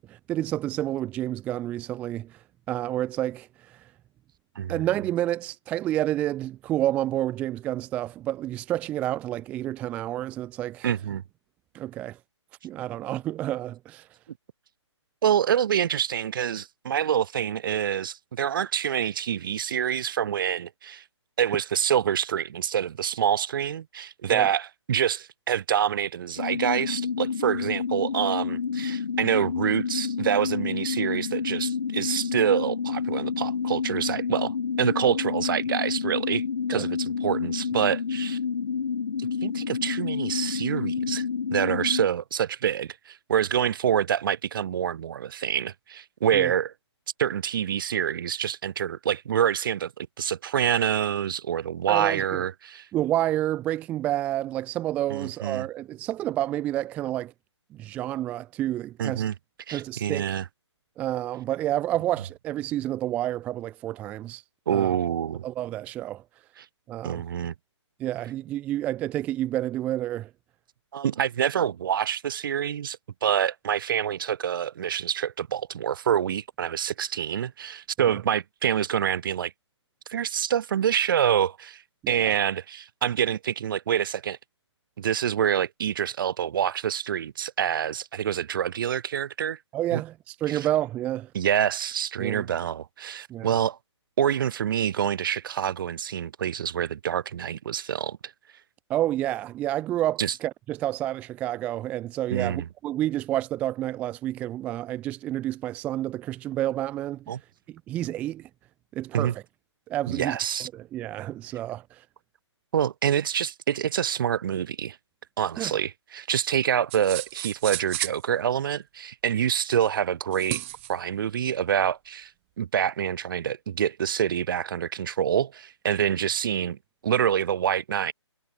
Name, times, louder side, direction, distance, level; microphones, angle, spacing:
voice 1, 0.1-3.8 4.7-10.9 11.7-12.2 12.6-14.1 24.3-24.5 36.7-36.9 46.3-46.5 51.9-52.4 52.9-57.3 57.7-59.3 59.7-60.4 61.0-64.4 64.7-64.9 65.4-66.2 66.9-67.2 68.0-70.3 78.0-78.2 82.0-82.3 89.7-91.3 92.2-92.4 93.3-93.6 98.9-107.4 107.7-108.5 108.9-109.4 109.9-110.4 110.7-112.0 115.6-115.7, right 13 dB, 10° right, 0.5 m, -29 dB
voice 2, 10.8-11.2 15.2-21.0 21.4-36.4 36.7-38.4 39.2-41.2 41.5-46.7 47.2-52.8 55.1-55.7 59.0-59.3 59.7-60.4 64.7-65.5 66.6-66.7 67.0-67.5 70.9-79.5 80.1-81.8 82.1-84.4 85.0-89.6 89.9-90.0 90.5-90.7 91.3-93.8 94.2-98.2 100.2-100.3 102.3-102.6 107.3-107.4 109.1-109.3 110.1-110.7 112.7-115.0 115.4-120.6 120.9-122.3 122.6-126.8 127.0-128.1, right 9 dB, 45° right, 1.4 m, -26 dB
sound 1, 26.4-42.1, left 6 dB, 70° left, 1.9 m, -29 dB
Shaking Beads, 116.9-118.2 120.3-120.9, right 22 dB, 25° right, 1.5 m, -33 dB
hypercardioid pair, 155°, 15 cm